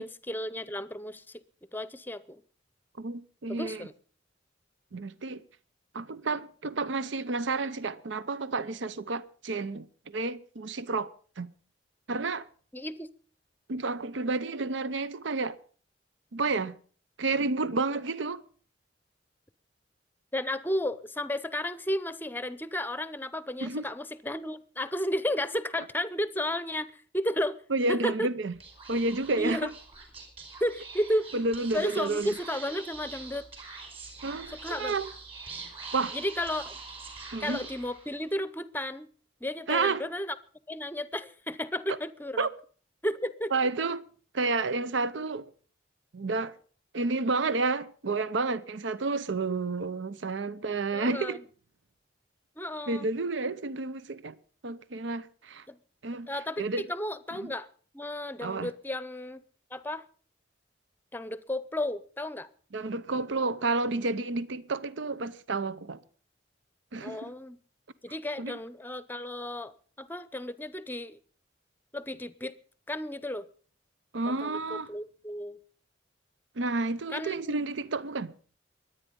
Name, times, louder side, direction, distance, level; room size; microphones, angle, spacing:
voice 1, 0.0-1.4 1.7-2.4 3.5-3.9 12.7-13.1 20.3-27.6 27.9-28.3 29.4-29.7 30.6-31.3 31.7-33.5 34.6-35.0 36.1-36.8 37.4-39.1 39.4-40.4 40.7-42.5 43.0-43.5 50.9-51.4 52.6-53.1 55.7-55.8 56.3-57.7 57.9-59.4 59.7-60.0 61.1-62.5 67.0-67.6 68.0-71.2 71.9-72.6 72.9-73.5 74.3-75.6 77.1-77.6, left 1 dB, 10° left, 0.7 m, -33 dB
voice 2, 3.0-3.9 4.9-5.4 5.9-11.5 12.1-12.5 13.7-15.6 16.3-16.8 17.2-18.4 23.6-23.8 27.7-28.5 28.9-29.7 31.3-32.3 34.2-35.1 35.9-36.2 37.3-37.6 39.7-40.1 41.9-42.0 42.4-42.5 43.5-44.1 44.3-45.5 46.1-46.6 46.9-51.4 52.9-54.4 54.6-55.6 56.0-56.3 56.6-56.9 57.4-57.5 58.4-58.7 62.7-66.0 66.9-67.3 68.4-68.6 74.1-74.9 76.6-78.3, right 3 dB, 80° right, 0.7 m, -30 dB
Speech / Whispering, 28.5-38.3, right 4 dB, 30° right, 5.1 m, -44 dB
23.0 x 9.2 x 5.3 m
head